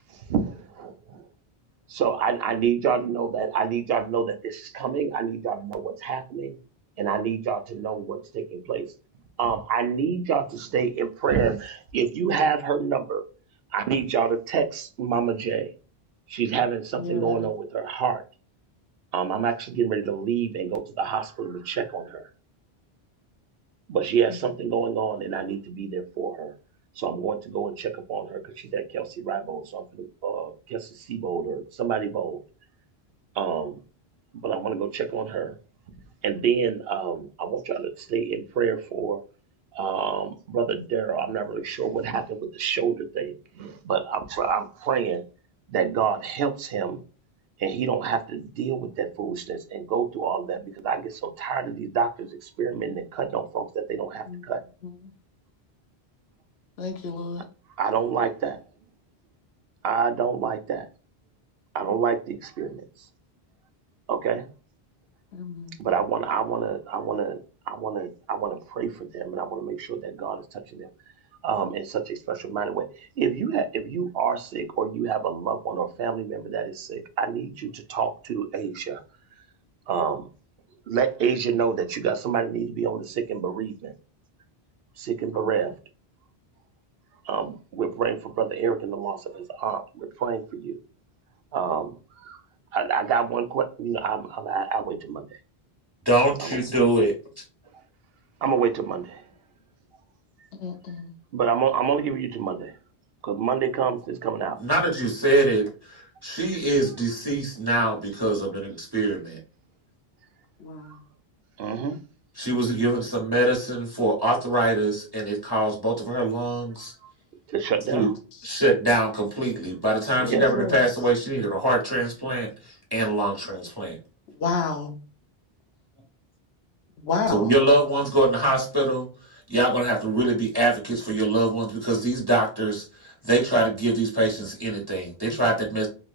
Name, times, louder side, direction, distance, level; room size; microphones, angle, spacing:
voice 1, 0.3-1.2 1.9-6.6 7.0-8.9 9.4-13.3 13.7-15.7 16.3-18.2 19.1-22.2 23.9-26.5 27.0-32.4 33.4-33.8 34.4-35.6 36.2-39.2 39.7-45.2 45.7-47.0 47.6-54.6 57.8-58.6 59.8-60.9 61.7-62.8 64.1-64.5 65.8-67.4 67.7-70.9 71.4-79.0 79.9-80.3 80.9-83.9 85.0-85.7 87.2-90.8 91.5-91.9 92.2-92.4 92.7-95.3 96.4-96.6 98.4-99.2 101.3-102.7 103.2-104.6 110.9-111.0 111.6-112.0 117.5-118.1 120.3-120.4, right 7 dB, 70° right, 0.8 m, -27 dB
voice 2, 17.0-17.5 54.3-54.4 56.8-57.4 65.3-65.8 100.6-101.1 110.6-111.0 118.0-118.1 120.2-120.8 124.4-125.0 127.0-127.5, left 4 dB, 80° left, 0.9 m, -30 dB
voice 3, 96.0-97.1 104.6-109.4 112.4-116.9 117.9-118.1 118.4-124.0 127.3-129.1 129.3-135.9, right 2 dB, 25° right, 1.2 m, -23 dB
3.1 x 3.0 x 2.5 m
omnidirectional pair, 1.1 m